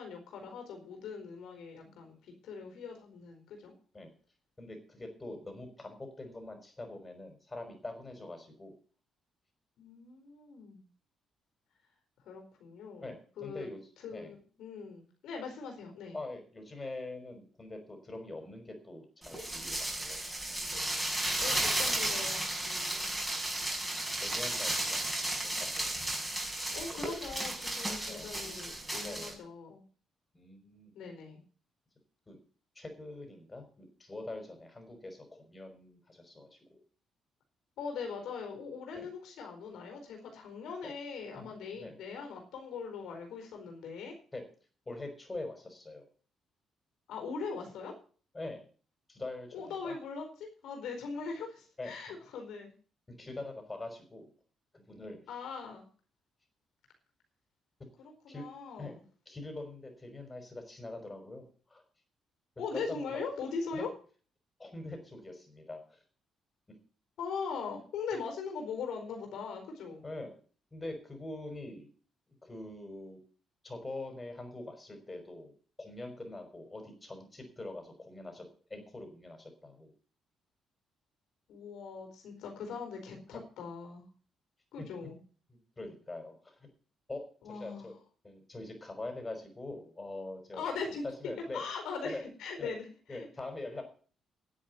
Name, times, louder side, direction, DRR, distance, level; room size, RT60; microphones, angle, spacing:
voice 1, 0.0-3.7 9.8-10.9 12.2-13.7 14.0-16.2 21.4-23.1 26.7-29.8 30.9-31.4 37.8-44.2 47.1-47.9 49.5-52.7 55.3-55.8 58.0-59.0 62.6-63.9 67.2-70.0 81.5-84.0 84.7-85.2 87.4-88.0 90.5-93.3, left 5 dB, 80° left, 4 dB, 4.6 m, -41 dB
voice 2, 4.6-8.7 13.0-13.8 14.1-14.3 16.1-20.2 22.9-23.0 24.2-25.9 28.1-28.3 29.0-29.3 30.3-30.9 32.3-32.4 32.8-36.8 38.9-39.1 40.8-40.9 41.3-41.9 44.3-44.4 44.9-46.1 48.3-48.6 49.1-49.9 51.8-51.9 53.1-54.3 54.7-55.2 58.3-58.5 58.8-59.0 59.3-61.8 62.7-63.2 63.7-63.9 64.6-66.0 70.0-70.3 70.7-71.9 72.4-73.2 73.6-75.5 75.8-78.4 78.7-79.9 83.3-83.4 84.8-84.9 85.5-86.6 87.1-87.2 87.5-87.9 88.2-90.6 91.2-91.6 92.0-92.2 92.6-92.7 93.1-93.8, left 2 dB, 20° left, 6 dB, 5.5 m, -44 dB
sound 1, 19.2-29.3, right 1 dB, 5° right, 5.5 m, -34 dB
11.0 x 8.0 x 8.6 m, 0.41 s
cardioid pair, 90°, 0 cm